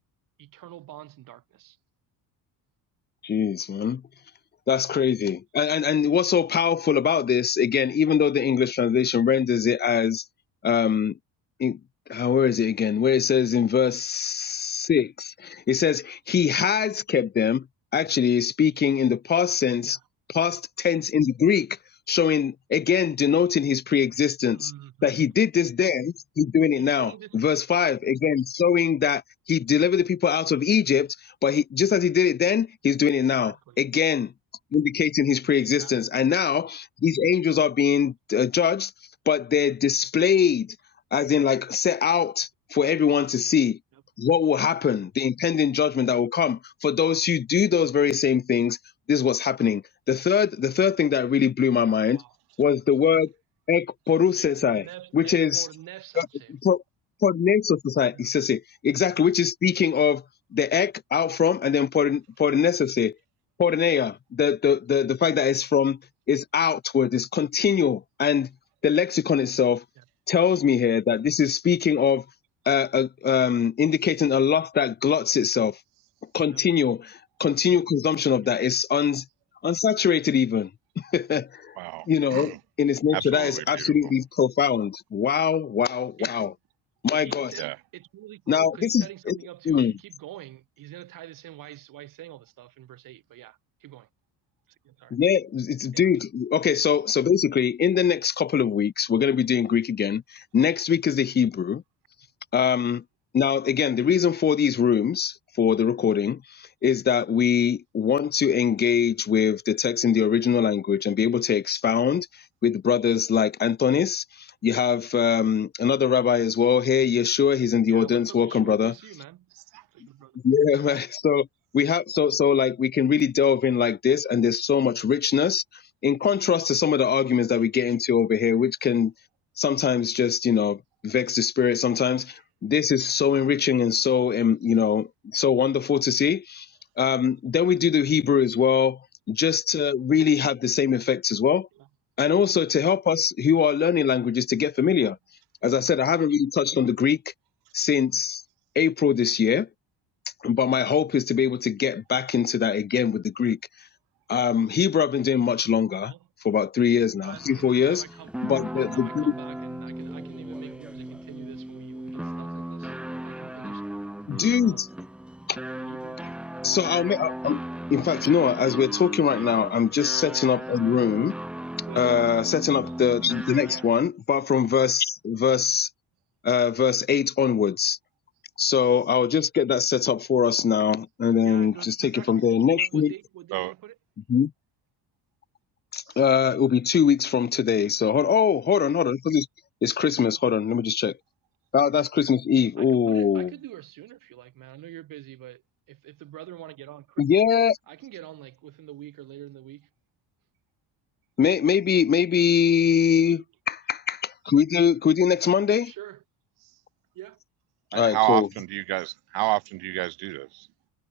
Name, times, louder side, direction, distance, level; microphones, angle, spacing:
voice 1, 0.4-1.8 18.7-18.8 19.8-20.0 24.5-25.4 26.8-27.4 28.0-28.1 33.2-33.8 35.6-36.0 42.8-43.0 43.9-44.0 51.8-52.3 54.4-56.5 58.1-58.4 70.0-70.1 76.5-76.6 78.4-78.5 86.2-86.5 87.2-94.1 94.8-95.2 95.9-96.0 117.9-119.5 119.9-120.4 141.7-141.9 144.9-145.2 155.9-156.2 157.2-162.9 163.2-163.8 164.2-164.8 165.7-166.4 169.4-169.5 171.8-172.3 173.6-173.9 181.4-184.0 187.8-188.2 189.9-190.6 192.8-195.6 195.9-197.3 197.9-199.9 203.1-203.3 205.8-206.2 207.1-207.4, right 14 dB, 55° right, 5.1 m, -44 dB
voice 2, 3.2-4.0 4.7-10.2 10.6-11.1 11.6-11.8 12.1-17.6 17.9-20.0 20.3-21.8 22.1-24.7 25.0-29.2 29.5-31.1 31.4-34.3 34.7-38.9 39.3-40.8 41.1-43.8 44.2-48.8 49.1-52.2 52.6-53.3 53.7-54.8 55.1-55.7 56.2-56.3 56.6-56.8 57.2-60.2 60.5-63.1 63.6-66.0 66.3-68.5 68.8-69.8 70.3-72.2 72.7-75.8 76.3-79.2 79.6-80.7 81.0-81.7 82.1-86.5 87.0-87.5 88.5-89.4 89.7-89.9 95.1-101.8 102.5-103.0 103.3-112.3 112.6-118.9 120.4-121.5 121.7-125.6 126.0-129.1 129.6-136.7 137.0-139.0 139.3-141.7 142.2-145.2 145.6-147.2 147.7-148.4 148.7-149.7 150.4-153.6 154.3-156.1 156.4-158.0 158.4-159.3 164.3-164.9 165.5-165.6 166.6-167.6 167.9-171.3 172.0-175.9 176.4-178.0 178.6-183.1 184.3-184.5 185.9-189.5 189.8-191.1 191.7-193.5 197.2-197.8 201.4-205.9 207.9-208.5, left 8 dB, 25° left, 1.0 m, -22 dB
voice 3, 81.8-82.1 82.3-82.5 83.1-83.9 87.6-87.7 183.5-183.7 207.9-210.7, right 21 dB, 75° right, 1.0 m, -28 dB
sound 1, 157.3-174.1, right 1 dB, 5° right, 3.0 m, -36 dB
cardioid pair, 170°, 39 cm